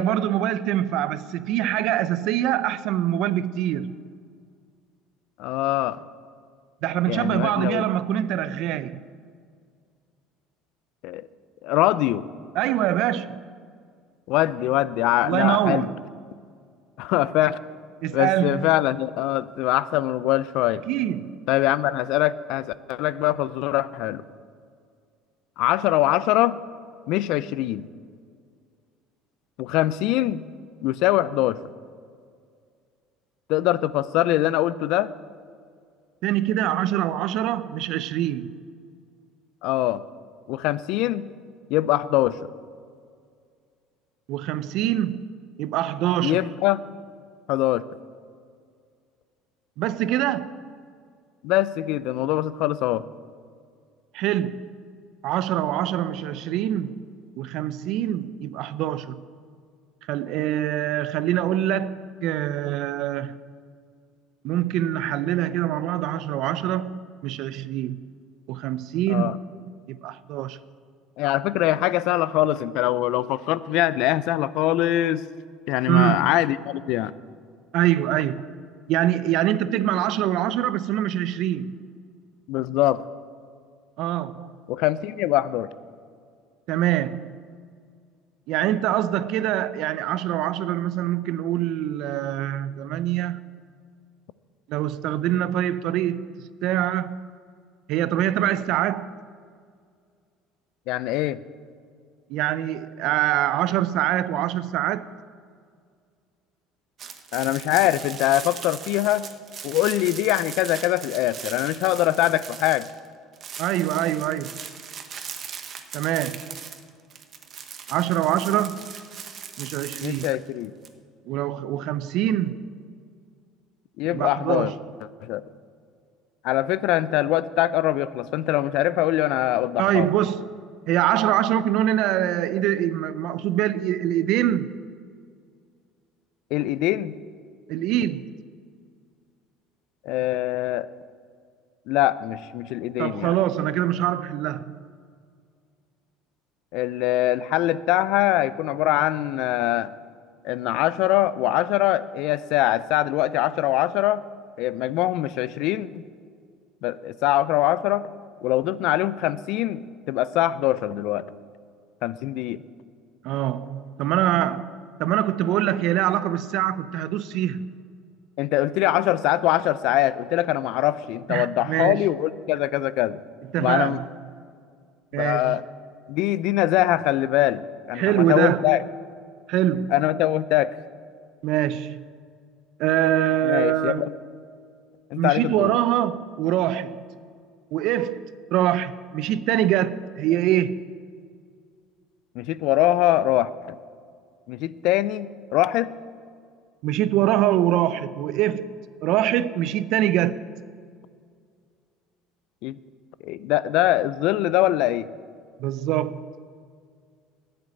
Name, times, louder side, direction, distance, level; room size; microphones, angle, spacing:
voice 1, 0.0-4.0 6.8-9.1 12.6-13.4 15.2-16.0 18.0-18.7 20.9-21.4 36.2-38.5 44.3-45.3 45.6-46.5 49.8-50.5 54.1-54.7 55.2-57.1 57.4-59.2 60.1-63.4 64.4-68.0 68.5-69.3 69.9-70.6 75.9-76.3 77.7-78.5 78.9-81.8 84.0-84.5 86.7-87.3 88.5-93.4 94.7-97.2 97.9-99.1 102.3-105.1 113.6-114.6 115.9-116.6 117.9-118.9 119.6-120.3 121.3-122.7 124.1-124.7 129.8-130.5 130.9-134.8 137.7-138.3 143.0-144.8 163.2-167.7 171.3-172.0 173.5-174.1 175.1-175.6 177.9-178.6 179.5-179.9 181.4-182.0 182.8-184.1 185.2-187.0 187.7-190.8 196.8-198.7 199.0-200.4 205.6-206.3, right 12 dB, 70° right, 0.5 m, -24 dB
voice 2, 5.4-6.0 7.1-7.8 11.0-11.3 11.6-12.3 14.3-15.9 17.0-17.6 18.1-20.8 21.5-24.2 25.6-26.6 27.1-27.9 29.6-30.4 30.8-31.6 33.5-35.1 39.6-40.0 40.5-41.2 41.7-42.4 46.2-46.8 47.5-47.8 51.4-53.1 69.1-69.3 71.2-75.2 75.7-77.1 82.5-83.0 84.7-85.7 100.9-101.4 107.3-109.3 109.6-112.9 120.0-120.7 124.0-124.7 125.2-125.4 126.4-130.1 136.5-137.1 140.1-140.9 141.9-143.3 146.7-149.9 150.4-154.2 154.6-156.0 156.8-158.1 158.4-161.3 162.0-162.6 168.4-173.2 173.6-174.0 175.2-175.6 176.1-177.6 177.9-178.8 179.9-180.8 183.4-184.1 185.1-185.7 192.4-193.8 194.5-196.0 202.6-202.8 203.2-205.1, left 15 dB, 75° left, 0.4 m, -23 dB
sound 1, 107.0-113.1 113.3-120.9, right 7 dB, 45° right, 1.2 m, -39 dB
10.5 x 7.7 x 8.3 m
supercardioid pair, 100°, 0 cm